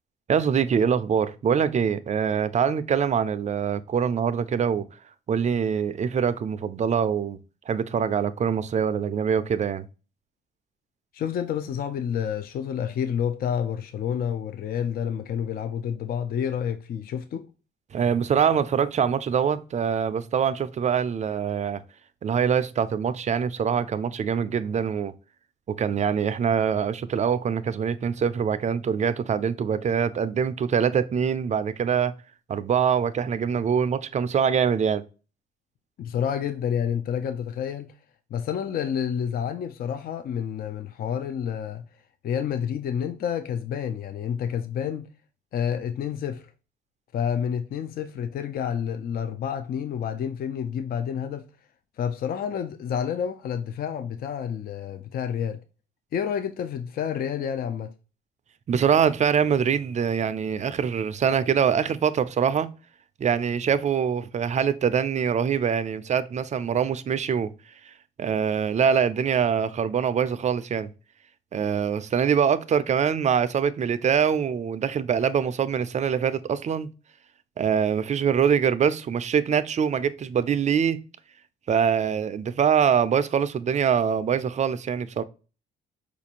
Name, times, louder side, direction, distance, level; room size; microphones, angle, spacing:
voice 1, 0.3-4.9 5.3-7.4 7.7-9.9 17.9-21.8 22.2-25.1 25.7-32.1 32.5-35.0 58.7-62.7 63.2-67.5 68.2-70.9 71.5-76.9 77.6-81.0 81.7-85.2, right 7 dB, 35° right, 0.4 m, -24 dB
voice 2, 11.1-17.5 36.0-37.9 38.3-41.8 42.2-45.1 45.5-46.4 47.1-51.5 52.0-55.6 56.1-57.9, left 8 dB, 50° left, 0.4 m, -29 dB
4.5 x 2.5 x 2.8 m
cardioid pair, 90°, 20 cm